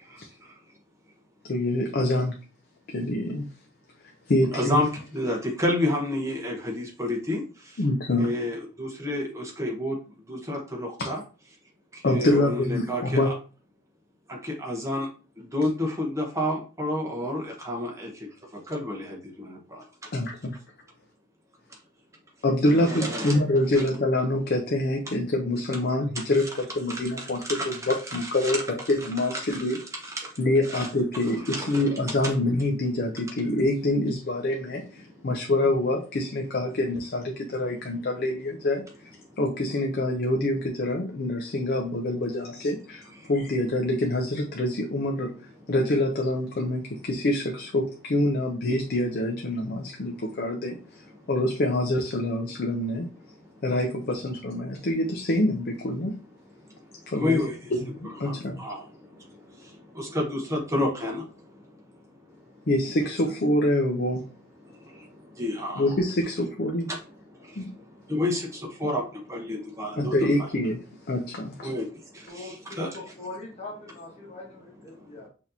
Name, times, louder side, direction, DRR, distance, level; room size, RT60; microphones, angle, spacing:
voice 1, 0.1-0.5 4.5-7.8 8.2-10.0 10.3-11.2 11.9-13.3 14.3-15.1 15.4-18.3 18.7-19.8 22.7-23.4 26.1-26.2 26.9-28.6 29.3-30.3 30.6-30.9 31.4-31.8 32.2-32.3 43.1-43.3 57.1-57.7 58.0-59.2 59.6-61.6 64.6-66.0 67.4-70.2 71.6-72.9, left 1 dB, 15° right, -1 dB, 1.0 m, -30 dB
voice 2, 1.5-2.3 2.9-3.5 4.3-4.8 7.8-8.3 11.0-11.1 12.0-13.3 20.1-20.6 22.4-27.4 27.7-28.6 28.9-29.8 30.4-38.9 39.4-45.3 45.7-50.8 51.3-53.1 53.6-56.2 57.1-57.4 57.7-58.6 62.7-64.2 65.8-66.9 67.6-67.7 70.0-70.8 71.1-71.7, left 1 dB, 45° left, 2 dB, 0.5 m, -26 dB
voice 3, 72.3-75.3, left 2 dB, 30° left, -2 dB, 1.1 m, -42 dB
5.9 x 2.9 x 2.7 m, 0.36 s
head